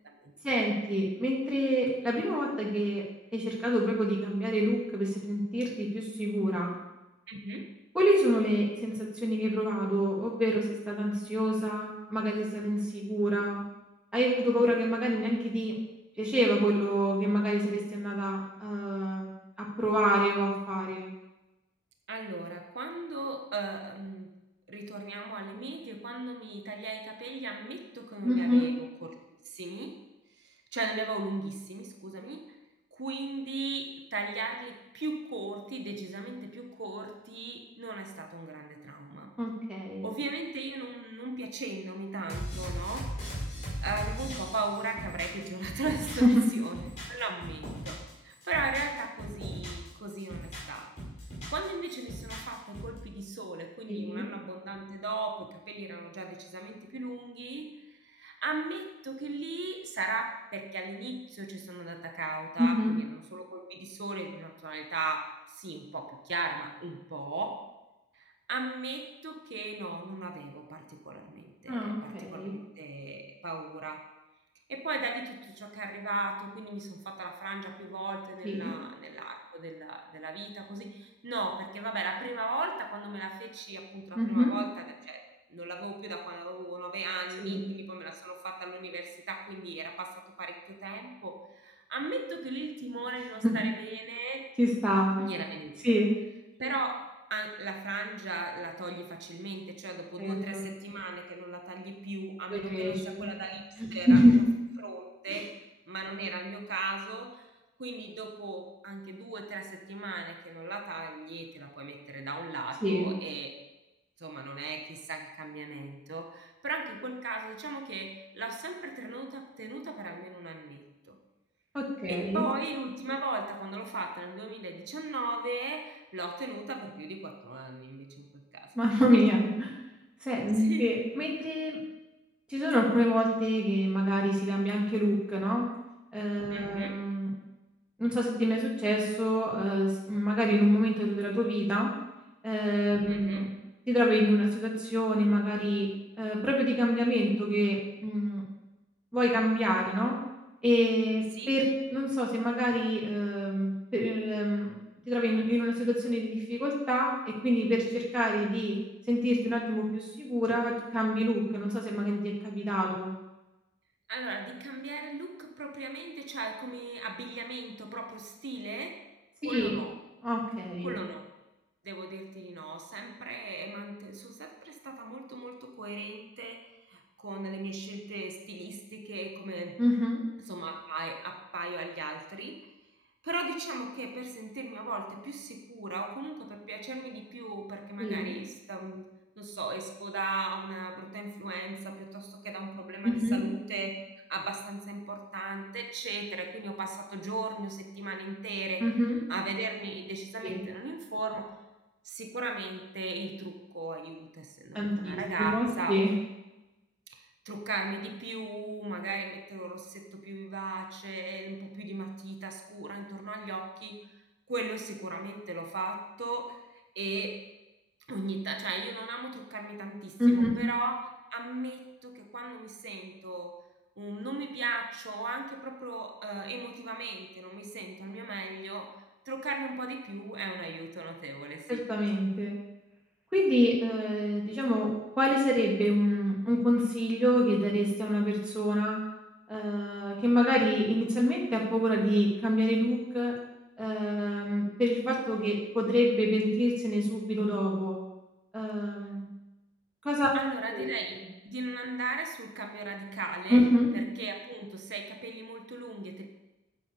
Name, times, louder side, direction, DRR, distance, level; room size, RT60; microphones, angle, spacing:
voice 1, 0.4-3.0 3.3-6.8 7.9-13.6 14.1-15.7 16.2-19.3 19.6-21.1 28.2-28.7 39.4-40.0 46.2-46.3 53.9-54.3 62.6-63.0 71.7-72.5 78.4-78.7 84.1-84.5 87.4-87.7 93.4-93.6 94.6-95.2 95.8-96.1 100.2-100.6 102.5-103.2 103.8-104.3 105.3-105.4 112.8-113.1 121.7-122.4 128.7-129.7 130.2-131.8 132.5-135.7 136.1-137.3 138.0-141.9 142.4-143.5 143.9-145.9 146.2-148.4 149.1-150.2 150.6-154.8 155.1-158.8 159.1-163.1 169.4-169.8 170.2-171.0 179.8-180.2 188.0-188.3 193.0-193.4 198.8-199.2 200.4-200.6 204.7-206.1 220.2-220.5 231.7-232.5 233.3-234.9 235.2-239.0 239.5-243.3 243.8-248.0 248.5-249.2 250.0-250.3 250.7-250.9 253.5-253.9, equal, 5° right, -4 dB, 2.5 m, -27 dB
voice 2, 7.3-7.7 22.1-24.3 24.7-29.1 29.4-30.0 30.4-32.5 32.9-39.3 40.0-43.1 43.8-46.3 46.5-50.9 51.5-57.7 58.0-67.6 68.1-74.0 74.7-85.2 85.5-94.4 95.2-95.9 96.6-103.6 103.9-104.3 104.8-105.5 105.9-107.5 107.8-113.5 114.2-121.2 122.1-128.7 130.6-130.9 136.5-137.0 143.1-143.4 151.3-151.5 164.1-169.0 169.4-169.9 170.8-171.3 171.8-176.6 176.9-179.8 180.5-182.6 183.2-189.0 189.4-194.0 194.3-198.8 199.3-201.5 202.0-206.0 207.1-214.0 214.5-216.6 216.9-217.4 218.1-223.5 224.0-228.9 229.3-231.9 250.3-253.6 253.9-256.2, right 3 dB, 75° right, 4 dB, 1.2 m, -37 dB
sound 1, 42.3-46.3 46.6-48.1 48.4-49.9 50.2-51.6 52.0-53.0, equal, 35° left, 4.5 m, -38 dB
9.7 x 8.0 x 6.7 m, 1.0 s
head